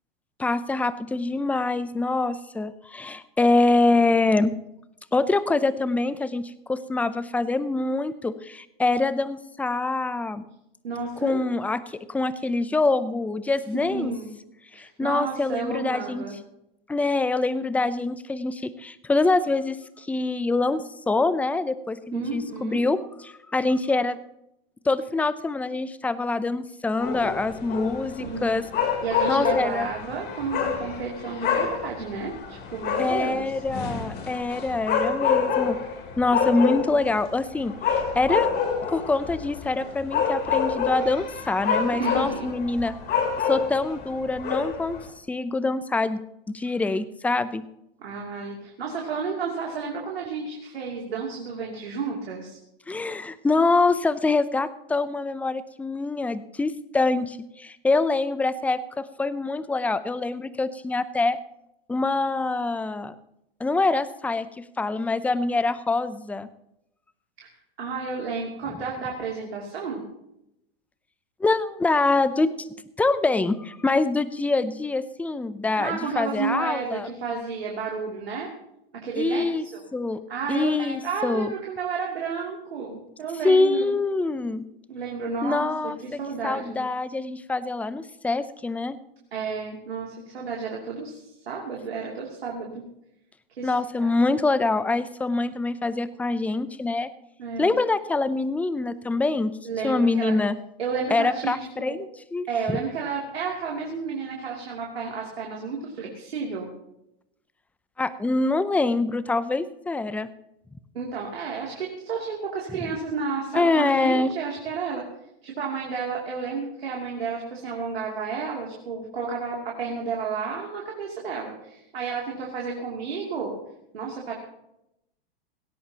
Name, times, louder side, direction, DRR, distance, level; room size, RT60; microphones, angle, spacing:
voice 1, 0.4-4.6 5.1-10.4 11.2-14.1 14.7-16.2 16.9-24.2 24.8-28.7 29.3-29.9 33.0-35.8 36.2-38.5 38.9-43.0 43.4-45.0 45.3-47.7 52.9-61.4 61.9-63.1 63.6-66.5 71.4-72.7 73.0-77.1 79.2-79.7 79.9-80.2 80.5-81.5 83.4-84.6 85.4-86.0 86.4-89.0 93.6-97.1 97.6-99.6 99.8-100.6 101.1-102.8 108.0-110.3 113.5-114.3, left 3 dB, 5° left, 14 dB, 0.6 m, -25 dB
voice 2, 10.8-11.4 13.7-14.3 14.7-16.3 22.1-22.8 28.2-28.6 29.0-33.5 41.9-42.5 48.0-52.6 67.4-67.5 67.8-70.0 75.7-78.5 78.9-79.4 79.7-79.8 80.3-83.9 84.9-85.7 86.0-86.8 89.3-92.9 93.6-93.7 94.0-94.1 97.4-97.7 99.6-100.3 100.8-102.0 102.5-106.7 110.9-115.0 115.4-123.6 123.9-124.3, right 5 dB, 85° right, -2 dB, 2.9 m, -31 dB
sound 1, 27.0-45.1, left 6 dB, 35° left, 3.5 m, -28 dB
18.0 x 17.5 x 2.9 m, 0.84 s
hypercardioid pair, 110°, 30 cm